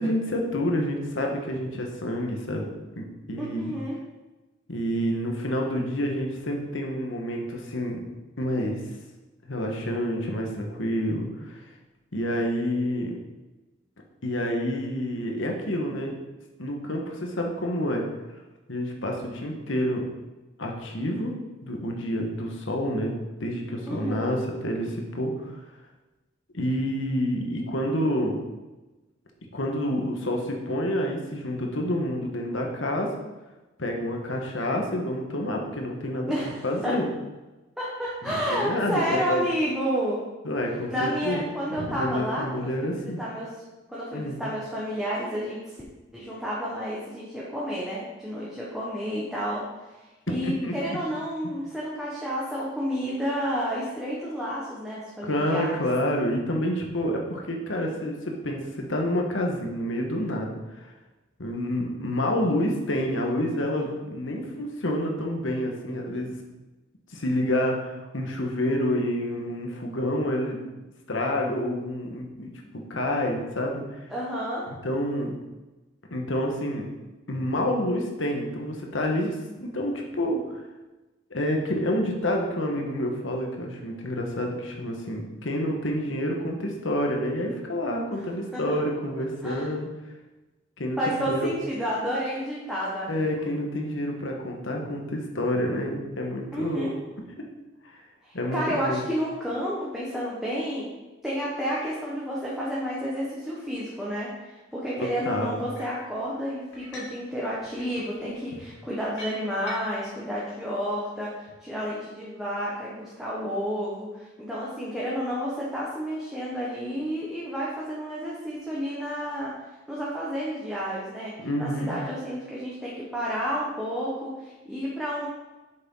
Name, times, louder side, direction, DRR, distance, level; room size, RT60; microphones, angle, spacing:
voice 1, 0.0-2.7 2.9-3.7 4.7-8.0 8.4-8.8 9.4-11.6 12.1-13.1 14.2-16.1 16.6-18.0 18.7-20.0 20.6-21.3 21.6-23.1 23.4-25.6 26.5-28.4 29.5-33.1 33.8-37.1 38.2-39.0 39.3-39.4 40.4-41.5 41.8-43.2 44.1-44.4 50.3-51.0 55.2-60.9 61.4-66.3 67.1-70.6 71.1-72.5 72.9-74.1 74.7-75.3 76.1-76.9 77.3-80.6 81.3-89.9 90.8-91.5 93.1-96.9 97.8-98.0 98.3-99.0 105.0-105.6 121.4-122.0, equal, 80° left, 1 dB, 1.4 m, -28 dB
voice 2, 3.4-4.0 23.9-24.3 36.3-37.0 37.8-40.2 40.9-43.5 43.9-45.6 46.1-49.6 50.3-55.7 74.1-74.6 88.1-88.2 88.5-88.8 89.4-89.7 91.0-93.5 96.5-96.9 98.2-100.9 101.2-119.5 119.9-121.3 121.6-125.3, equal, ahead, -7 dB, 1.3 m, -30 dB
sound 1, 105.7-106.1 106.7-107.2 107.5-110.1, equal, 60° left, 2.9 m, -43 dB
7.9 x 6.7 x 3.8 m, 1.1 s
head